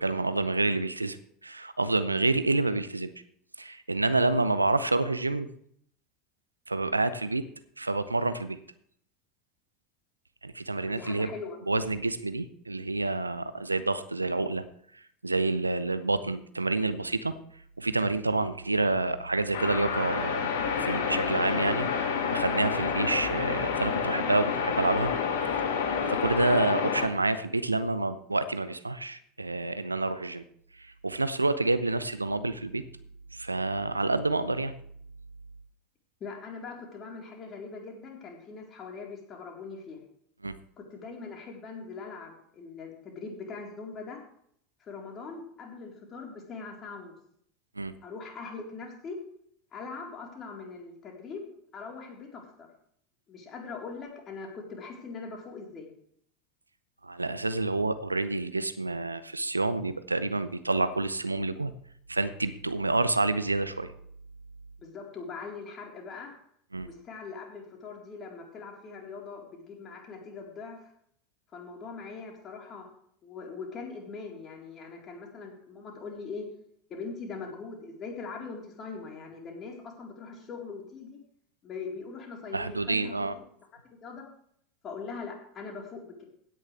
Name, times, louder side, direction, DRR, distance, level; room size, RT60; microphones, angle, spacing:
voice 1, 0.0-1.2 1.4-3.1 3.6-5.5 6.7-7.5 7.8-8.6 10.4-11.3 11.7-14.6 15.2-17.4 17.8-20.5 20.8-25.1 26.1-30.4 30.8-32.8 33.3-34.7 40.4-40.5 47.8-47.9 57.0-61.7 62.1-63.9 66.7-66.9 82.5-83.3, right 2 dB, 90° right, 13 dB, 0.6 m, -28 dB
voice 2, 10.8-11.6 36.2-40.0 40.8-44.2 44.8-47.1 48.0-49.2 49.7-51.4 51.7-52.7 53.3-55.9 64.8-66.3 66.8-70.9 71.5-72.9 73.2-76.5 76.9-81.2 81.6-83.4 83.9-84.3 84.8-86.2, left 4 dB, 35° left, 0 dB, 3.9 m, -41 dB
sound 1, 19.5-27.1, left 6 dB, 70° left, 1.7 m, -29 dB
16.5 x 9.9 x 3.4 m, 0.66 s
figure-of-eight pair, 75°, 0 cm